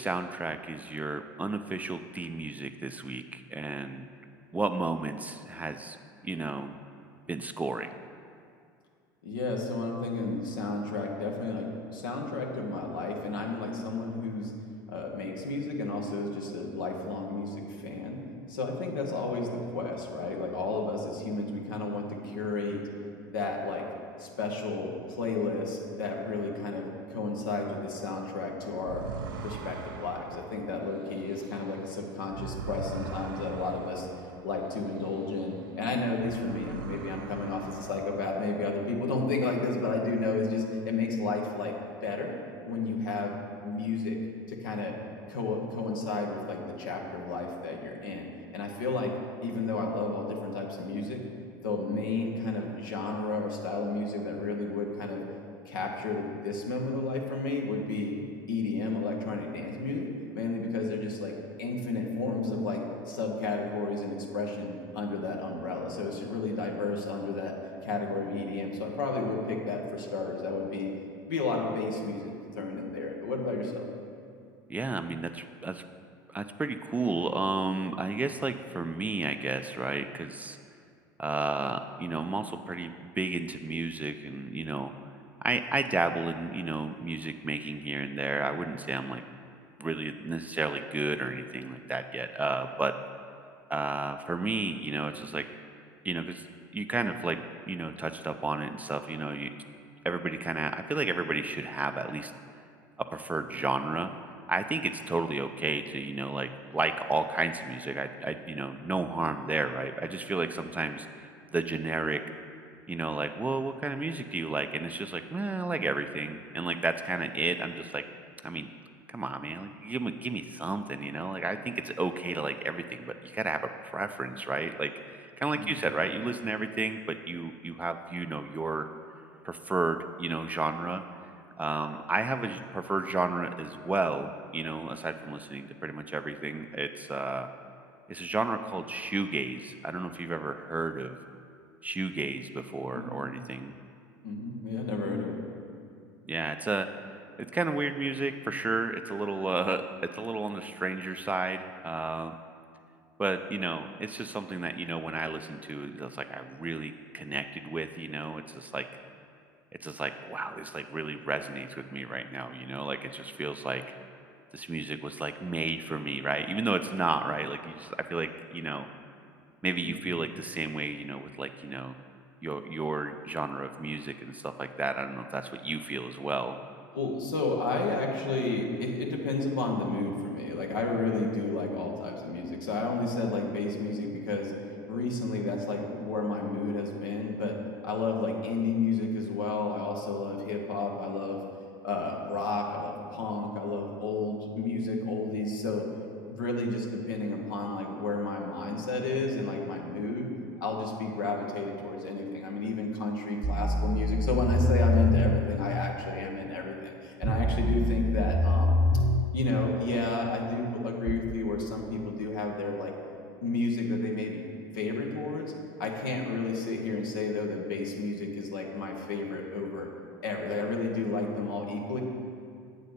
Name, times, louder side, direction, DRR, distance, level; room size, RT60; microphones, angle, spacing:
voice 1, 0.0-4.1 4.5-6.0 6.2-6.8 7.3-7.9 74.7-75.8 76.3-80.6 81.2-84.9 85.4-89.2 89.8-92.9 93.7-95.4 96.0-96.5 96.7-97.4 97.7-99.5 100.0-102.3 103.0-104.1 104.5-112.2 112.9-118.0 118.4-118.7 119.1-128.9 129.4-131.0 131.6-137.5 138.1-141.2 141.8-143.7 146.3-146.9 147.5-149.8 150.1-152.4 153.2-158.9 159.8-163.8 164.5-168.9 169.6-171.9 172.4-176.6, right 3 dB, 15° right, 9 dB, 0.4 m, -32 dB
voice 2, 9.2-14.5 14.9-18.2 18.5-22.8 23.3-23.8 24.2-29.0 29.4-34.1 34.4-41.7 42.0-42.4 42.7-43.3 43.6-44.2 44.5-44.9 45.3-48.3 48.5-49.1 49.4-51.2 51.6-55.2 55.7-58.1 58.5-67.6 67.8-70.9 71.3-73.9 125.5-125.8 142.9-143.2 144.2-145.4 169.8-169.9 176.9-184.5 184.9-191.4 191.8-195.9 196.3-200.3 200.6-208.8 209.3-212.9 213.4-214.4 214.7-215.5 215.8-219.9 220.2-222.0, left 3 dB, 80° left, 1 dB, 1.0 m, -32 dB
sound 1, 28.8-35.7 36.0-38.7, right 5 dB, 80° right, 0.5 m, -42 dB
sound 2, 203.4-205.4 207.2-209.2 211.1-211.2, left 1 dB, 50° right, 0.8 m, -25 dB
8.0 x 4.1 x 6.7 m, 2.3 s
hypercardioid pair, 75°, 11 cm